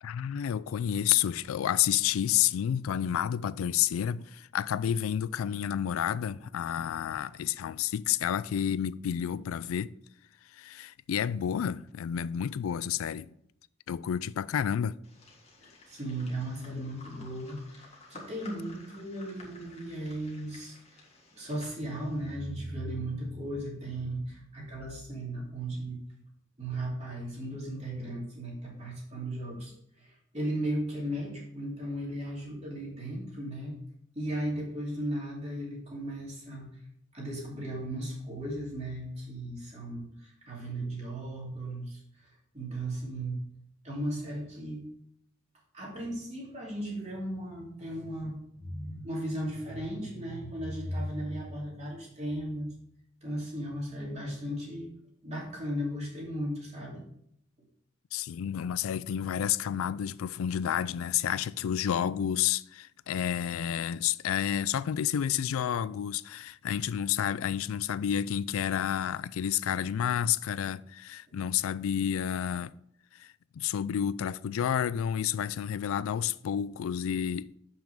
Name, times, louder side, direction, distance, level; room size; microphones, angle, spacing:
voice 1, 0.0-9.9 10.5-13.3 13.9-14.9 58.1-72.7 73.2-77.6, left 9 dB, 85° left, 0.3 m, -30 dB
sound 1, 15.0-22.3, left 2 dB, 30° left, 1.7 m, -53 dB
voice 2, 15.9-21.0 21.3-26.0 26.6-29.7 30.0-33.8 34.1-36.7 37.1-42.3 42.5-43.4 43.8-44.8 45.7-52.7 53.2-54.9 55.2-57.0, right 1 dB, 30° right, 2.7 m, -36 dB
7.2 x 5.8 x 4.8 m
head